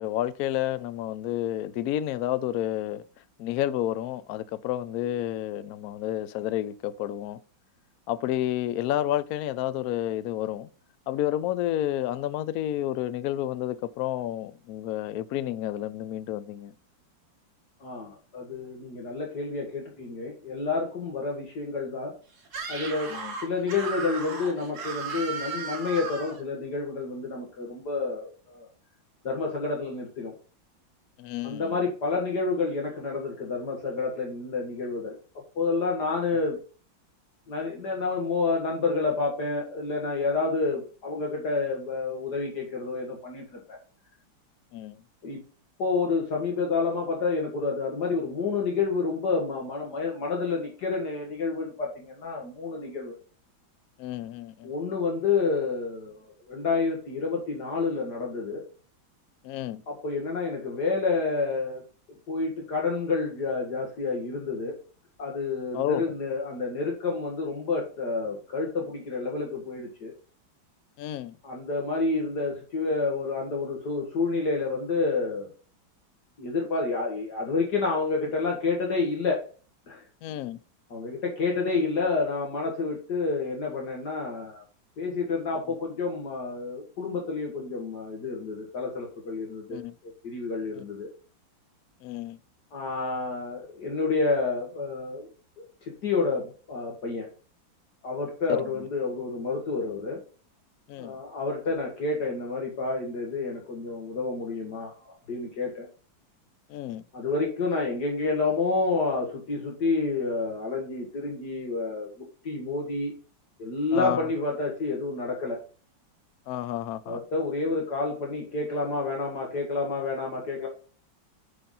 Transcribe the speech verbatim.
வாழ்க்கையில நம்ம வந்து திடீர்னு ஏதாவது ஒரு நிகழ்வு வரும். அதுக்கப்புறம் வந்து நம்ம வந்து சிதறடிக்கப்படுவோம். அப்படி எல்லார் வாழ்க்கையிலும் ஏதாவது ஒரு இது வரும். அப்படி வரும்போது அந்த மாதிரி ஒரு நிகழ்வு வந்ததுக்கப்புறம் உங்க எப்படி நீங்க அதுலருந்து மீண்டு வந்தீங்க? ஆ, அது நீங்க நல்ல கேள்வியா கேட்டிருக்கீங்க. எல்லாருக்கும் வர விஷயங்கள் தான். அதுல ம். சில நிகழ்வுகள் வந்து நமக்கு வந்து நன் நன்மைய தரும். சில நிகழ்வுகள் வந்து நமக்கு ரொம்ப அ தர்ம சங்கடத்துல நிறுத்திரும். அந்த ம். மாரி பல நிகழ்வுகள் எனக்கு நடந்திருக்கு. தர்ம சங்கடத்துல நின்ன நிகழ்வுகள். அப்போதெல்லாம் நானு நான் என்ன நான் மோ நண்பர்கள பார்ப்பேன். இல்ல நான் யாராவது அவங்க கிட்ட வ உதவி கேட்கிறதோ ஏதோ பண்ணிட்டு இருப்பேன். ம். இப்போ ஒரு சமீப காலமா பார்த்தா, எனக்கு ஒரு அது அது மாரி ஒரு மூணு நிகழ்வு ரொம்ப ம மன மய மனதுல நிக்கிற நி நிகழ்வுன்னு பார்த்தீங்கன்னா, மூணு நிகழ்வு. ம். ம். ம். ஒண்ணு வந்து இரண்டாயிரத்து இருபத்தி நாலுல நடந்தது. ம். அப்போ என்னன்னா, எனக்கு வேல போயிட்டு கடன்கள் ஜா ஜாஸ்தியா இருந்தது. அது ஓ! நெரு நெ அந்த நெருக்கம் வந்து ரொம்ப ட கழுத்த பிடிக்கிற லெவலுக்கு போயிடுச்சு. ம். அந்த மாரி இருந்த சிச்சுவே ஒரு அந்த ஒரு சூ சூழ்நிலையில வந்து எதிர்பார் யா அதுவரைக்கும் நான் அவங்க கிட்டலாம் கேட்டதே இல்ல. ம். அவங்க கிட்ட கேட்டதே இல்ல. நான் மனசு விட்டு என்ன பண்ணேன்னா, பேசிட்டு இருந்தேன். அப்போ கொஞ்சம் அ குடும்பத்திலயும் கொஞ்சம் அ இது இருந்தது. சலசலப்புகள் இருந்தது. ம். பிரிவுகள் ம். இருந்தது. ம். ஆ என்னுடைய அ சித்தியோட அ பையன். அவர்ட்ட அவர் சரிங்க. வந்து அவர் ஒரு மருத்துவர் அவரு. அ ம். அவர்ட்ட நான் கேட்டேன். இந்த மாரிப்பா இந்த இது எனக்கு கொஞ்சம் உதவ முடியுமா? அப்படின்னு கேட்டேன். ம். அதுவரைக்கும் நான் எங்கெங்கேல்லாமோ சுத்தி, சுத்தி அ அலைஞ்சு, திரிஞ்சு, அ முட்டி, மோதி ஆ. எல்லாம் பண்ணி பார்த்தாச்சு. எதுவும் நடக்கல. ஆஹாஹாஹா! அவர்ட்ட ஒரே ஒரு கால் பண்ணி கேட்கலாமா? வேணாமா? கேட்கலாமா? வேணாமா? கேட்கலாம்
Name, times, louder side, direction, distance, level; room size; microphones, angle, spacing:
voice 1, 0.0-3.0 3.4-7.4 8.1-10.7 11.1-16.7 23.1-23.3 31.2-31.8 44.7-45.0 54.0-54.7 59.4-59.8 65.7-66.0 71.0-71.4 80.2-80.6 89.7-89.9 90.8-90.9 92.0-92.4 98.5-98.9 100.9-101.2 106.7-107.0 113.9-114.3 116.5-117.2, left 13 dB, 75° left, 0.8 m, -30 dB
voice 2, 17.8-22.1 22.7-23.1 23.4-28.7 29.2-30.3 31.4-35.2 35.6-36.6 37.5-43.8 45.2-45.4 45.8-53.1 54.6-58.6 59.9-61.8 62.3-64.7 65.2-70.1 71.4-75.5 76.4-79.4 79.9-80.0 80.9-84.6 85.0-89.8 90.2-91.1 92.7-95.3 96.0-97.3 98.0-100.2 101.0-105.9 107.1-112.1 112.4-113.1 113.6-115.6 117.1-120.7, left 4 dB, 60° left, 2.0 m, -29 dB
Screaming, 22.5-26.4, right 4 dB, 55° right, 2.0 m, -35 dB
6.0 x 5.1 x 5.4 m
omnidirectional pair, 2.1 m